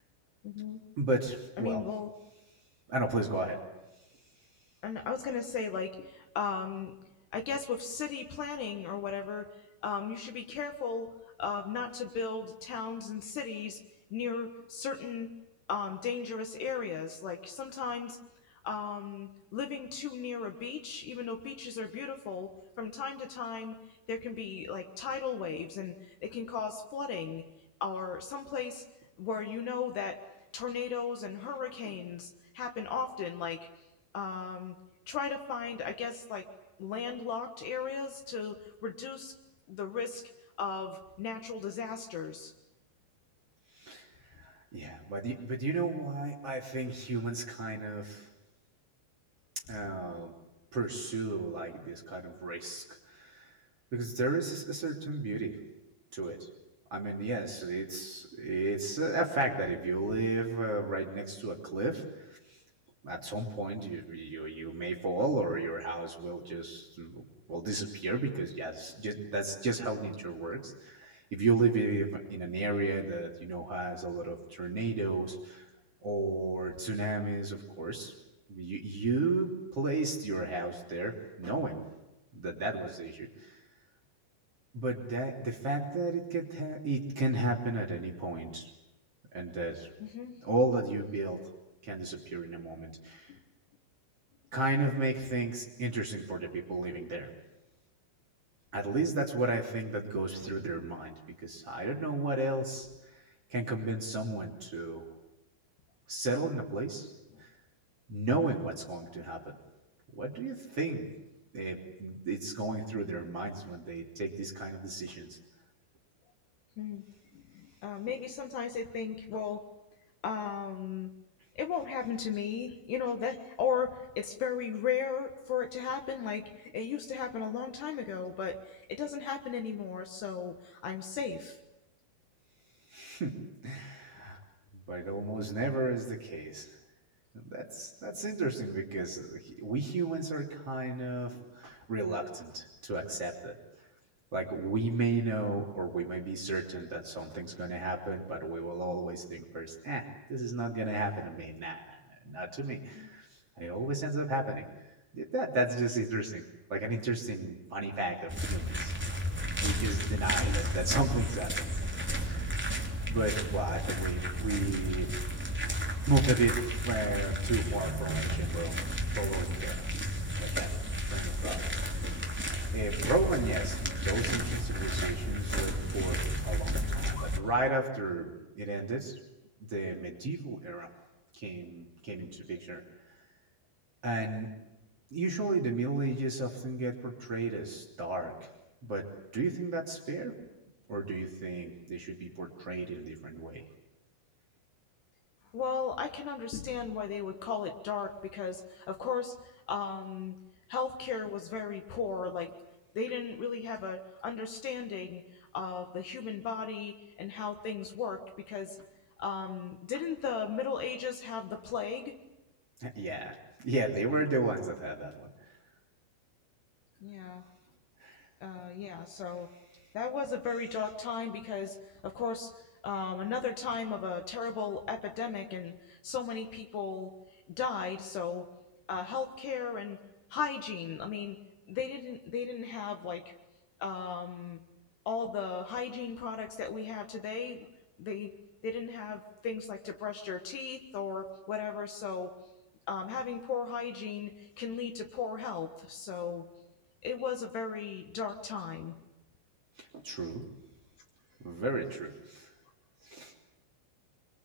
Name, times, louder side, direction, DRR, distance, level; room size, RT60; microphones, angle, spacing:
voice 1, 0.4-0.8 1.6-2.1 4.8-6.9 7.3-9.4 9.8-11.1 11.4-13.8 14.1-15.3 15.7-18.2 18.6-22.5 22.8-23.8 24.1-27.4 27.8-28.8 29.2-30.2 30.5-33.6 34.1-34.8 35.1-36.4 36.8-38.5 38.8-39.3 39.7-40.2 40.6-42.5 90.0-90.3 93.3-93.4 107.3-107.4 116.8-117.0 117.3-119.6 120.2-121.1 121.6-131.6 152.9-153.1 156.2-156.3 160.2-160.6 177.0-177.3 182.2-182.5 195.5-199.3 199.7-200.4 200.7-202.5 202.9-205.2 205.5-208.2 208.5-208.8 209.2-212.1 217.0-217.4 218.4-219.5 219.9-222.5 222.8-227.1 227.6-228.4 228.9-230.0 230.3-231.4 231.7-233.2 233.8-234.6 235.1-237.7 238.0-238.3 238.6-242.3 242.9-246.4 247.0-248.9, left 6 dB, 65° left, 5 dB, 3.2 m, -36 dB
voice 2, 1.0-1.8 2.9-3.6 31.8-31.9 43.7-44.1 44.4-48.3 49.7-50.3 50.7-53.5 53.9-55.6 56.1-56.5 56.9-62.6 63.0-75.7 76.0-78.1 78.5-81.8 82.3-83.6 84.7-88.7 89.3-89.9 90.4-91.4 91.8-93.3 94.5-97.3 98.7-101.1 101.4-103.2 103.5-105.0 106.1-107.1 107.4-107.5 108.1-109.6 110.1-111.1 111.5-115.4 132.9-133.4 133.6-134.4 134.7-136.7 137.3-143.6 144.3-152.0 152.2-153.3 153.6-154.7 155.1-156.4 156.7-159.0 159.5-162.7 163.1-165.1 166.1-168.8 169.2-169.8 170.4-170.7 171.0-172.1 172.7-176.2 176.4-179.2 179.6-180.9 181.3-182.8 184.0-184.5 185.1-188.3 188.8-189.0 189.3-190.3 190.9-193.6 212.8-215.5 218.0-218.3 249.8-250.4 251.4-252.5 253.0-253.3, right 2 dB, 35° right, 0 dB, 3.4 m, -33 dB
sound 1, 158.3-177.4, equal, 5° right, 1.8 m, -33 dB
27.5 x 24.0 x 8.6 m, 0.96 s
omnidirectional pair, 5.9 m